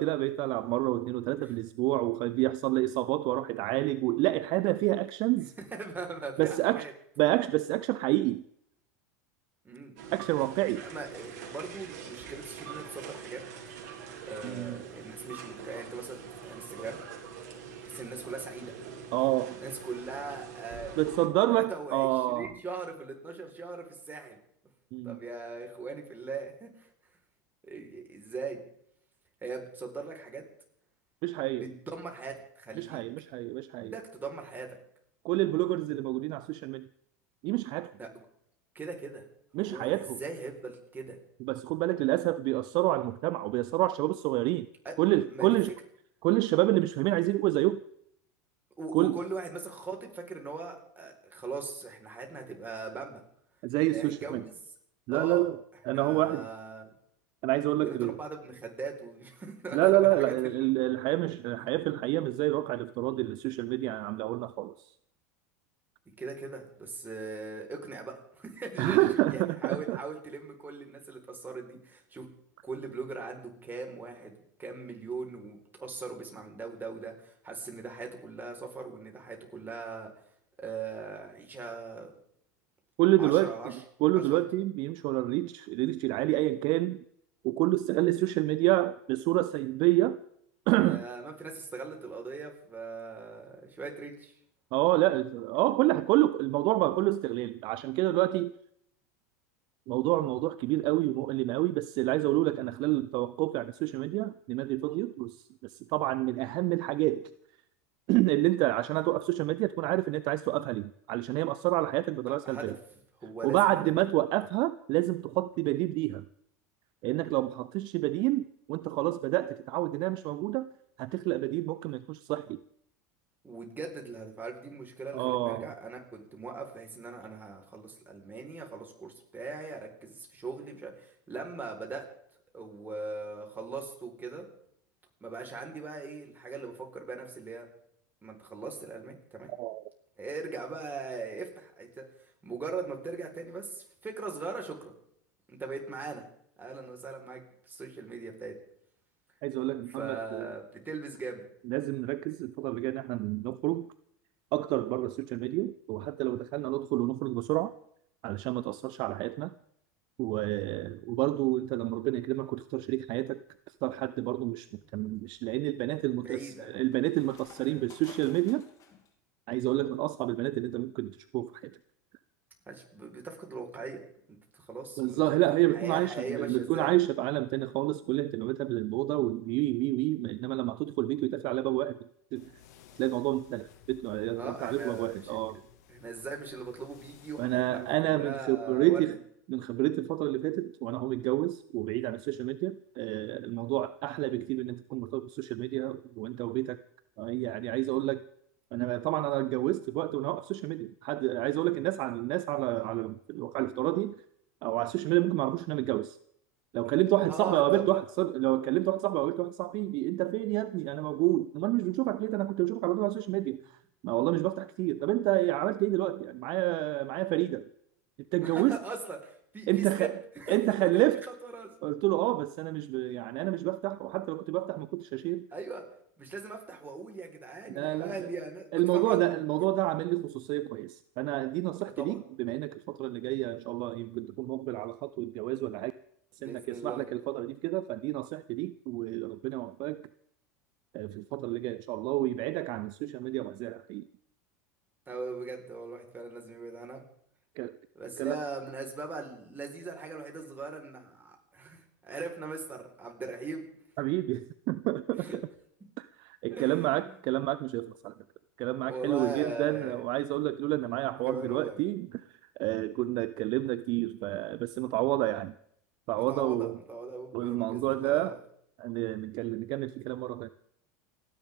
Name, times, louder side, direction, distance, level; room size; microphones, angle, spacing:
voice 1, 0.0-5.5 6.4-6.8 7.2-8.4 10.1-10.8 14.4-14.8 19.1-19.6 21.0-22.5 24.9-25.2 31.2-31.6 32.8-33.9 35.2-36.9 37.4-37.9 39.5-40.2 41.4-44.7 45.0-45.7 46.2-47.8 48.9-49.2 53.6-54.4 55.1-55.6 55.9-56.5 57.4-58.1 59.7-64.9 68.8-70.0 83.0-83.5 84.0-87.0 87.4-90.2 90.7-91.0 94.7-98.5 99.9-105.4 105.6-107.3 108.1-112.7 113.4-116.3 117.0-120.7 121.0-122.6 125.1-125.7 139.6-139.8 149.4-150.5 151.7-153.9 154.5-157.7 158.2-159.5 160.2-163.4 163.8-164.7 164.9-168.7 169.5-171.7 175.0-182.0 182.3-182.5 183.0-185.6 187.4-189.2 189.5-196.8 197.2-198.2 198.7-204.2 204.6-206.2 206.7-213.6 214.0-217.6 218.3-218.8 219.7-220.2 220.5-221.2 221.8-225.5 227.8-228.3 228.7-235.9 236.4-240.0 240.9-244.0 247.6-247.8 248.2-248.4 254.0-255.3 256.0-258.1 258.6-262.2 262.6-265.5 266.1-266.8 267.3-268.3 268.8-270.5, right 18 dB, 55° right, 0.5 m, -29 dB
voice 2, 5.4-6.9 9.6-9.9 10.8-13.4 14.3-17.0 17.8-18.7 19.6-20.9 21.5-24.4 25.0-26.9 27.6-28.6 29.4-30.4 31.5-33.0 33.4-34.7 38.0-38.1 38.7-39.2 39.7-41.2 44.8-45.6 48.8-53.2 53.9-54.5 55.1-55.4 55.9-56.9 57.8-60.6 66.2-69.0 69.3-72.3 72.6-74.3 74.6-80.1 80.6-82.1 83.2-83.8 84.1-84.4 90.8-94.4 112.3-112.7 113.2-113.9 123.4-132.1 132.5-134.5 135.2-137.7 138.2-139.5 140.2-144.9 145.5-146.2 146.6-148.5 149.9-151.5 164.7-164.8 166.1-166.8 167.6-167.9 172.7-174.0 174.3-176.9 184.3-185.6 185.9-189.0 201.7-201.9 207.3-208.0 218.4-221.0 221.4-221.7 225.5-225.9 226.2-229.4 232.0-232.2 236.4-237.1 245.1-247.0 247.9-253.6 255.1-255.4 256.5-257.2 258.8-260.0 261.2-261.8 266.1-268.4, right 4 dB, 20° right, 4.5 m, -40 dB
sound 1, 10.0-21.3, right 7 dB, 70° right, 3.0 m, -44 dB
sound 2, 163.5-163.9 164.5-169.1, left 6 dB, 40° left, 3.0 m, -55 dB
sound 3, 182.3-188.0, left 10 dB, 70° left, 1.9 m, -57 dB
29.5 x 11.0 x 3.7 m
hypercardioid pair, 90°, 9 cm